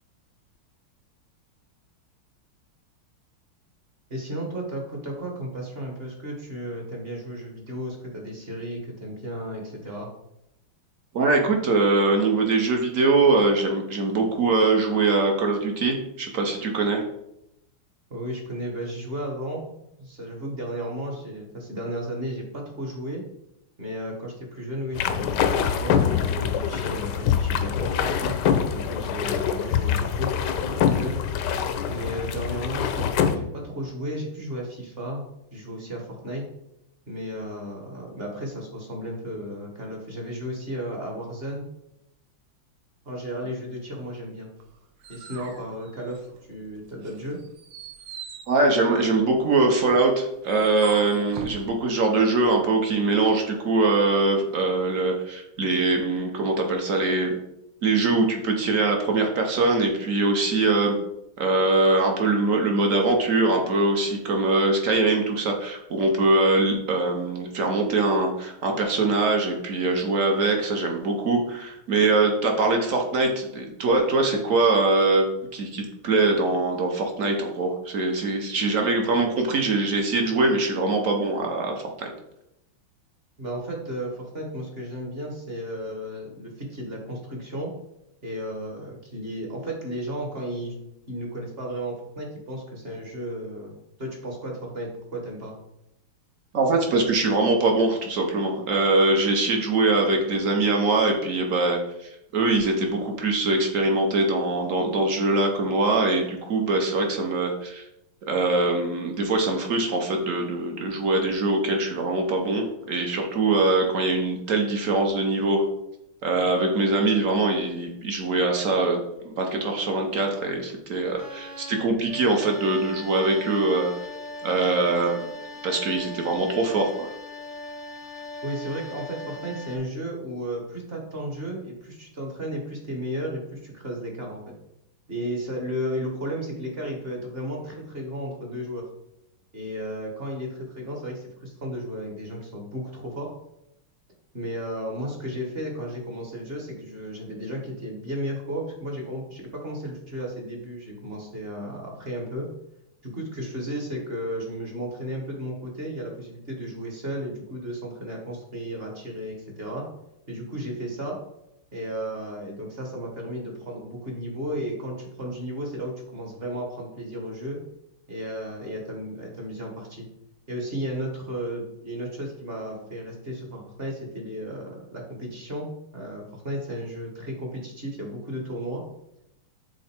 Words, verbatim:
Et sinon, toi, t'as, quoi- t'as quoi comme passion un peu? Est-ce que tu euh, t'aimes bien jouer aux jeux vidéo? Est-ce que t'as des séries que t'aimes bien, et cetera. Ouais, écoute, euh, au niveau des jeux vidéo, euh, j'aime, j'aime beaucoup euh, jouer à Call of Duty. Je sais pas si tu connais. Oui, oui, je connais, bah, j'y jouais avant. Ça, j'avoue que dernièrement, j'ai, enfin, ces dernières années, j'ai pas trop joué. Mais euh, quand j'étais plus jeune, oui, j'y jouais assez souvent. J'avais une chaîne euh, Twitch de, de quand j'ai, quand je jouais beaucoup au jeu. Mais euh, dernièrement, j'ai j'ai pas trop joué. J'ai pu jouer à FIFA. J'ai joué aussi à Fortnite. Mais, euh, mais après, ça se ressemble un peu euh, à Call of. J'avais joué aussi euh, à Warzone. En général, les jeux de tir, moi, j'aime bien. Et sinon, à part euh, Call of, tu as d'autres jeux? Ouais, j'aime, j'aime beaucoup euh, Fallout. Euh, j'aime beaucoup ce genre de jeu un peu qui mélange du coup euh, euh, le- les comment t'appelles ça les les jeux où tu peux tirer à la première personne et puis aussi euh, euh, un peu le, mo- le mode aventure, un peu aussi comme euh, Skyrim tout ça où on peut euh, euh, faire monter un, un personnage et puis euh, jouer avec. Ça j'aime beaucoup. Mais euh, t'as parlé de Fortnite. Toi, toi, c'est quoi euh, qui, qui te plaît dans, dans Fortnite en gros? C'est, c'est, j'ai jamais vraiment compris. J'ai, j'ai essayé de jouer, mais je suis vraiment pas bon à, à Fortnite. Bah en fait, euh, Fortnite, moi, ce que j'aime bien, c'est euh, le fait qu'il y ait de la construction et euh, qu'il y ait... En fait, les gens, quand ils, ils ne connaissent pas vraiment Fortnite, ils pensent que c'est un jeu... euh, Toi, tu penses quoi de Fortnite? Pourquoi t'aimes pas? En fait, c'est parce que je suis vraiment pas bon, tout simplement. Euh, j'ai essayé de jouer avec des amis à moi, et puis bah, eux, ils étaient beaucoup plus expérimentés dans, dans, dans ce jeu-là que moi, et du coup, bah, c'est vrai que ça me, Euh, des fois, ça me frustre en fait de, de, de jouer à des jeux auxquels je suis vraiment pas bon, et surtout euh, quand il y a une telle différence de niveau. Euh, avec mes amis, vraiment, ils, ils jouaient à ça euh, vingt-quatre heures sur vingt-quatre, et c'était euh, c'était compliqué en fait de, de jouer avec eux euh, euh, parce qu'ils étaient vraiment trop forts, quoi. Oui, c'est vrai qu'en fait, Fortnite, c'est un jeu où euh, plus tu as de temps de jeu et plus tu t'entraînes et plus tu es meilleur et plus tu creuses l'écart, en fait. Et ça, le, et le problème, c'est que l'écart, il peut être vraiment très, très grand entre deux joueurs. Et euh, quand il est très, très grand, c'est vrai que c'est frustrant de jouer avec des gens qui sont beaucoup trop forts. Mais euh, moi, ce que j'ai fait quand j'ai commencé le jeu, c'est que je- j'avais des gens qui étaient bien meilleurs que moi, parce que moi, j'ai com- j'ai pas commencé le jeu à ses débuts, j'ai commencé euh, après un peu. Du coup, ce que je faisais, c'est que je me- je m'entraînais un peu de mon côté. Il y a la possibilité de jouer seul et du coup de s'entraîner à construire, à tirer, et cetera. Et du coup, j'ai fait ça. Et, euh, et donc ça, ça m'a permis de prendre beaucoup de niveaux. Et quand tu prends du niveau, c'est là où tu commences vraiment à prendre plaisir au jeu et, euh, et à t'am- à t'amuser en partie. Et aussi, il y a une autre, euh, il y a une autre chose qui m'a fait rester sur Fortnite, c'était les, euh, la compétition. Euh, Fortnite, c'est un jeu très compétitif, il y a beaucoup de tournois.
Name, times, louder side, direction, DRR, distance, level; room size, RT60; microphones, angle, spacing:
voice 1, 4.1-10.1 18.1-19.6 20.0-23.2 23.8-28.4 28.7-30.3 30.6-31.2 31.9-36.4 37.1-41.6 43.0-44.5 45.1-47.4 83.4-87.7 88.2-90.7 91.1-93.7 94.0-95.5 128.4-134.4 135.1-138.9 139.5-143.3 144.3-152.5 153.0-159.9 160.3-161.2 161.7-167.6 168.1-170.1 170.5-175.7 175.9-178.8, equal, 35° right, 0 dB, 1.0 m, -34 dB
voice 2, 11.1-17.0 48.5-57.4 57.8-61.0 61.4-82.1 96.5-107.8 108.3-115.7 116.2-119.0 119.2-123.9 124.4-125.3 125.6-127.1, right 3 dB, 60° right, 2 dB, 0.8 m, -23 dB
sound 1, 24.9-33.4, left 8 dB, 75° left, 1.0 m, -24 dB
sound 2, 44.6-46.6 47.0-51.6, right 6 dB, 80° right, 1.6 m, -41 dB
sound 3, 121.2-129.8, left 2 dB, 35° left, 0.5 m, -39 dB
6.6 x 3.8 x 4.3 m, 0.84 s
omnidirectional pair, 2.3 m